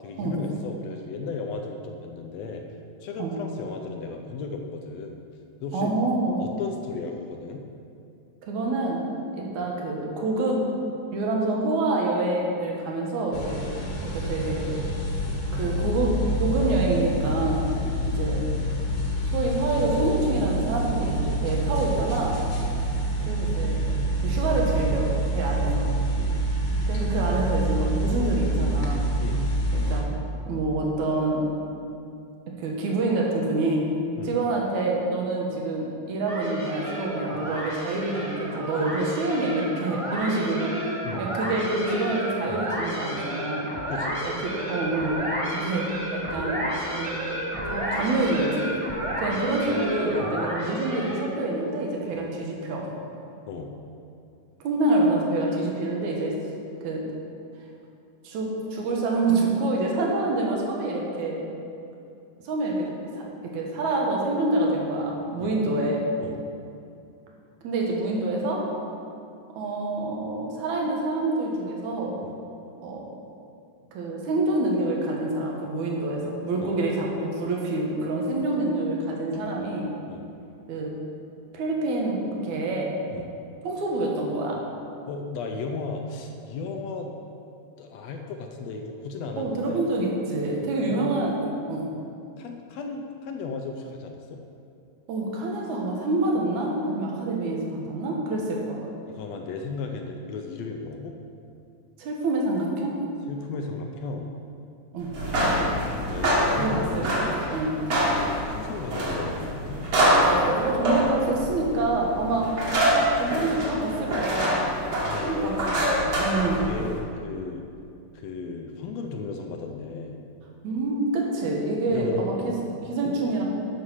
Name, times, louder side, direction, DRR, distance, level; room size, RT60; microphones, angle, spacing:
voice 1, 0.0-2.6 3.0-5.2 5.6-5.9 6.4-7.6 17.8-18.0 22.5-22.7 25.5-25.7 26.2-26.4 29.2-29.4 34.2-34.4 41.0-41.2 43.9-44.3 49.1-49.7 52.1-52.3 53.5-53.8 65.4-65.6 66.2-66.4 72.2-72.4 76.6-76.7 80.1-80.2 83.1-83.3 85.1-87.1 87.8-89.8 90.9-91.1 92.4-94.4 99.1-101.1 103.3-104.3 106.1-107.4 108.1-109.8 112.3-112.5 114.8-115.8 116.4-117.6 118.1-120.2 121.9-122.7, left 4 dB, 75° left, 3 dB, 1.7 m, -35 dB
voice 2, 5.7-6.4 8.4-9.0 9.3-10.6 11.1-13.6 14.0-14.7 15.5-17.7 18.0-18.4 19.3-22.4 23.2-23.8 24.2-25.9 26.9-29.1 29.7-31.5 32.6-33.9 34.2-40.8 41.2-43.7 44.2-45.2 45.5-45.8 46.1-46.6 46.9-47.2 47.6-48.8 49.2-52.9 54.6-56.3 56.8-57.0 58.2-61.4 62.4-62.9 63.1-63.2 63.5-66.0 67.6-68.6 69.6-72.2 72.8-73.0 73.9-79.9 80.7-80.9 81.5-82.9 83.6-84.6 89.4-91.4 91.7-91.9 95.1-98.9 102.0-103.0 104.9-105.1 106.6-107.7 110.2-112.5 113.2-114.6 115.2-116.6 120.6-122.5 122.9-123.4, right 2 dB, 75° right, -1 dB, 2.7 m, -27 dB
sound 1, 13.3-30.0, right 1 dB, 45° left, 1.5 m, -26 dB
sound 2, 36.3-51.4, right 1 dB, 20° right, 1.0 m, -32 dB
sound 3, 105.1-117.0, equal, 50° right, 2.9 m, -25 dB
11.5 x 6.4 x 5.6 m, 2.5 s
omnidirectional pair, 3.5 m